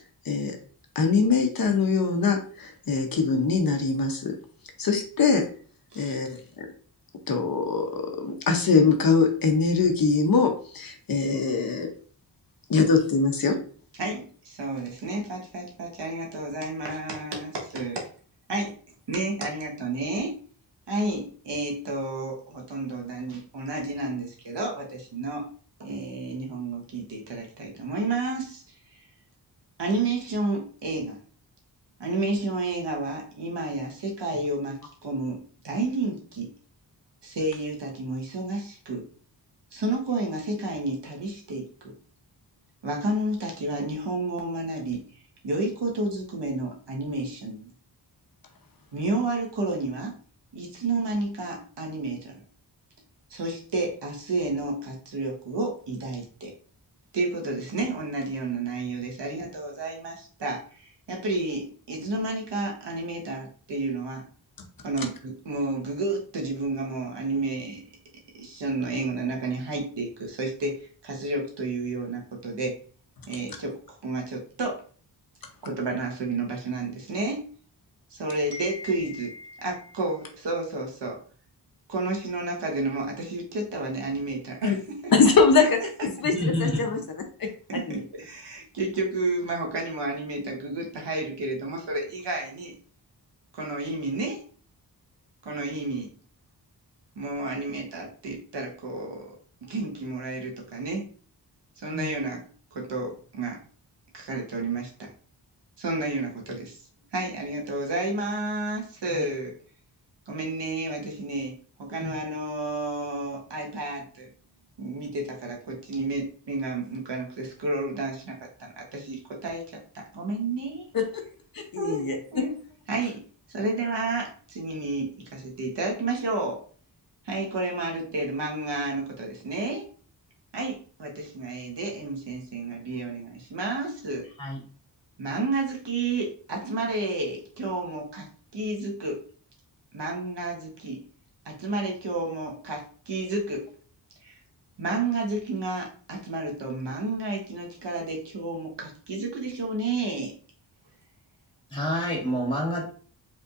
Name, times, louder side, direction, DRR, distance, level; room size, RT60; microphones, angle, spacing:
voice 1, 0.3-0.6 1.0-4.3 4.8-5.4 6.0-6.7 7.3-11.9 12.7-13.6 84.6-84.8 85.1-85.8 86.2-87.0 87.9-88.0 120.9-121.2 121.7-122.5, left 4 dB, 55° left, 4 dB, 0.8 m, -22 dB
voice 2, 14.0-18.0 18.5-18.7 19.1-20.3 20.9-25.4 25.8-28.6 29.8-31.2 32.0-36.5 37.2-39.1 39.7-41.9 42.8-45.0 45.4-47.7 48.9-50.2 50.5-52.4 53.3-56.5 57.1-64.2 64.8-67.8 68.3-72.7 73.3-74.8 75.6-77.4 78.1-81.2 81.9-85.1 85.6-85.7 87.7-92.7 93.5-94.4 95.4-96.1 97.2-99.3 99.6-101.0 101.8-102.4 102.7-103.6 104.1-105.1 105.8-106.8 107.1-109.5 110.3-114.3 114.8-120.8 121.8-122.5 122.9-123.2 123.5-126.6 127.2-129.8 130.5-134.2 135.2-138.3 138.5-139.2 139.9-141.0 141.4-143.7 144.2-144.4 144.8-150.3, right 2 dB, 80° right, 0 dB, 1.3 m, -31 dB
voice 3, 78.5-79.7 86.3-86.8 101.9-102.1 109.1-109.3 112.0-112.1 134.4-134.6 151.7-152.9, left 1 dB, 10° left, -3 dB, 2.2 m, -30 dB
5.2 x 3.6 x 2.5 m, 0.43 s
wide cardioid pair, 90°, 41 cm